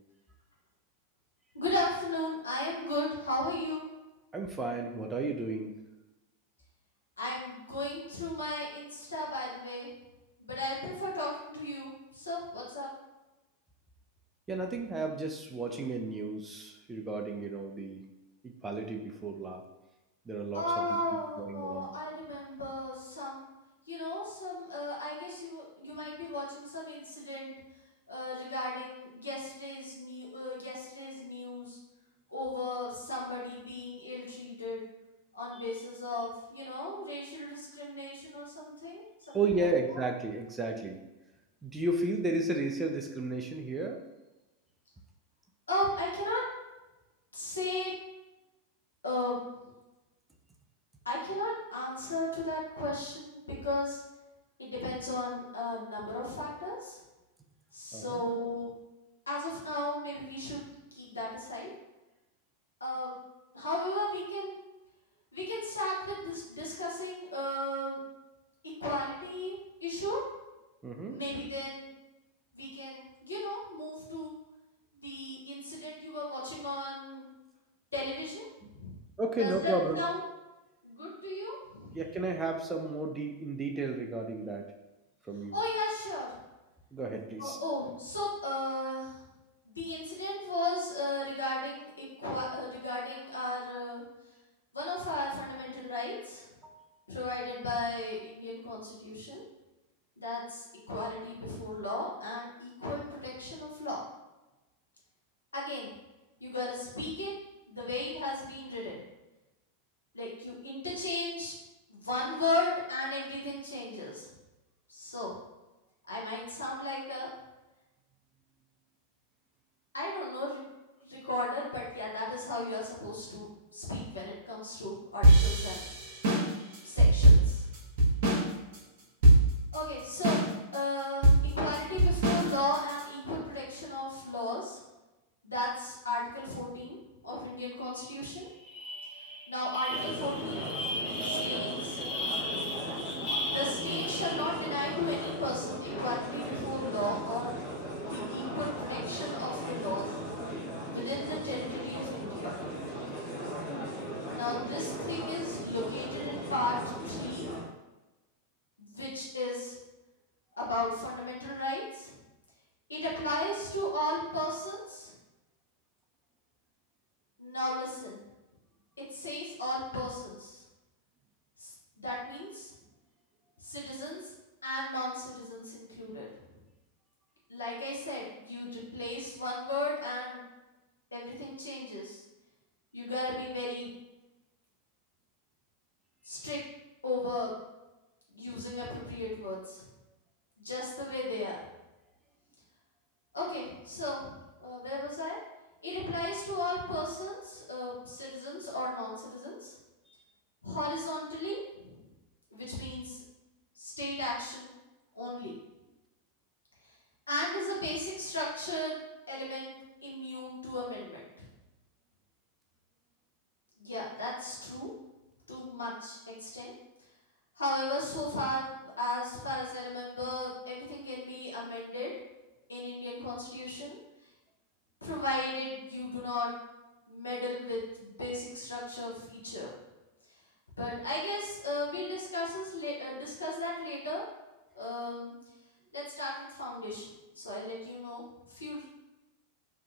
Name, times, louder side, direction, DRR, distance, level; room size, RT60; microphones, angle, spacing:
voice 1, 1.5-3.8 7.2-9.9 10.4-12.9 20.5-23.5 23.9-27.5 28.1-31.8 32.3-34.8 35.3-40.0 45.7-46.4 47.3-47.9 49.0-49.4 51.0-54.0 54.6-57.0 57.7-58.7 59.3-60.6 60.9-61.7 62.8-63.2 63.5-64.6 65.3-68.0 68.8-69.6 69.8-70.2 71.1-71.9 72.5-74.3 74.9-77.2 77.9-78.5 78.7-78.9 79.4-80.2 80.8-82.1 85.5-86.4 87.4-89.2 89.6-94.0 94.7-96.5 97.1-99.4 100.2-104.0 105.5-105.9 106.4-107.3 107.7-109.0 110.1-111.6 111.9-114.3 114.9-115.3 116.1-117.3 119.9-120.6 121.0-125.9 126.8-127.7 129.7-134.8 135.4-137.0 137.2-138.5 139.5-140.7 141.2-142.0 143.5-147.5 148.0-150.2 150.9-152.8 154.3-156.8 157.0-157.5 158.8-159.8 160.6-162.1 162.9-165.1 167.4-168.2 169.1-170.6 171.6-172.7 173.6-174.3 174.6-176.3 177.5-180.4 181.1-182.2 182.9-183.9 186.2-186.6 187.0-187.5 188.3-189.8 190.6-191.6 193.3-194.3 194.6-195.4 195.8-199.8 200.6-202.1 202.5-203.2 203.7-204.7 205.1-205.5 207.3-209.0 209.3-209.7 210.0-211.5 213.8-214.9 215.5-216.7 217.6-222.1 222.7-224.0 225.0-226.5 227.1-229.7 230.8-234.2 234.7-235.3 235.9-238.9, left 1 dB, 75° left, -4 dB, 0.7 m, -36 dB
voice 2, 4.3-5.7 14.5-18.0 18.4-19.6 20.3-20.6 21.4-21.9 35.5-35.6 39.3-41.0 41.6-44.0 57.9-58.2 70.8-71.2 79.2-80.0 81.9-84.6 85.3-85.6 86.9-87.6 96.6-96.8, right 2 dB, 15° right, 2 dB, 0.3 m, -33 dB
sound 1, 125.2-128.5 128.7-128.8 129.2-129.8 130.2-130.8 131.2-133.0, right 1 dB, 55° right, 0.6 m, -22 dB
sound 2, 138.0-138.1 138.4-144.8, left 1 dB, 25° left, 1.0 m, -36 dB
sound 3, 139.9-157.6, equal, 50° left, 1.0 m, -38 dB
2.7 x 2.3 x 2.4 m, 1.0 s
figure-of-eight pair, 90°, 0 cm